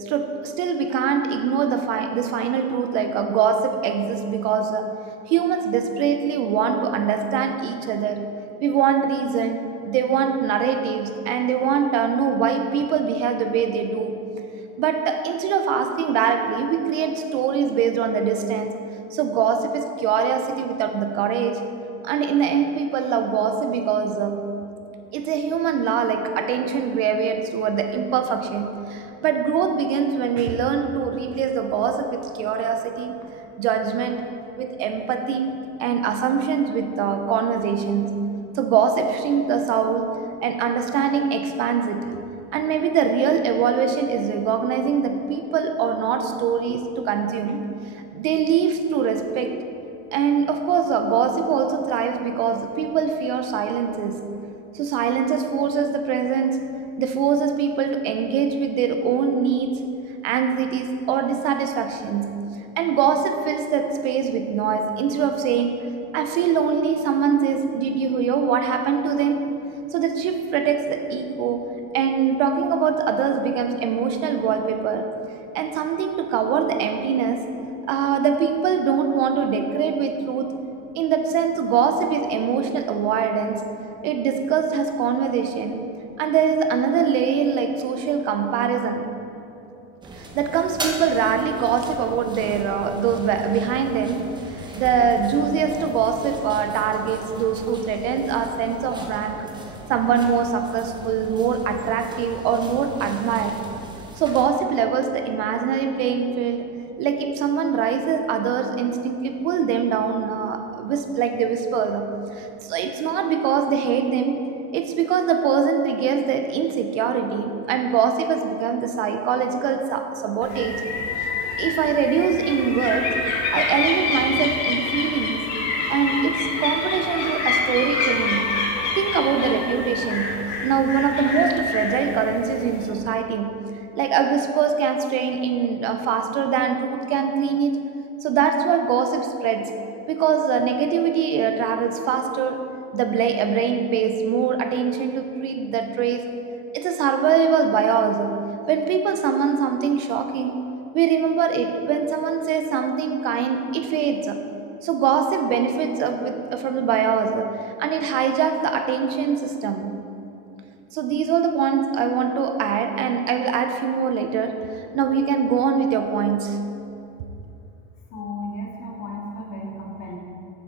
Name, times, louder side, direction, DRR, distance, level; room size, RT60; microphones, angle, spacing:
voice 1, 0.0-4.9 5.3-8.3 8.6-14.2 14.8-18.7 19.1-21.6 22.0-24.5 25.1-33.1 33.6-34.3 34.6-35.5 35.8-38.3 38.5-40.1 40.4-42.2 42.5-47.6 48.1-49.6 50.1-54.2 54.7-56.6 57.0-59.7 60.2-62.4 62.8-65.8 66.1-69.5 69.9-71.7 71.9-75.1 75.5-77.4 77.9-80.5 81.0-83.7 84.0-85.8 86.2-89.1 90.2-99.5 99.9-103.6 104.2-106.6 107.0-114.4 114.7-120.8 121.6-123.2 123.5-125.5 125.9-128.6 128.9-133.6 133.9-137.8 138.2-139.8 140.1-142.6 142.9-146.3 146.7-150.6 150.9-154.4 154.8-160.0 160.9-166.6, right 7 dB, 75° right, 7 dB, 0.8 m, -23 dB
sound 1, 90.0-104.4, right 1 dB, 15° right, 1.0 m, -37 dB
sound 2, 120.4-132.9, left 3 dB, 75° left, 1.6 m, -26 dB
voice 2, 168.1-170.2, left 1 dB, 55° left, -2 dB, 2.1 m, -34 dB
8.4 x 7.6 x 3.9 m, 2.7 s
supercardioid pair, 110°, 32 cm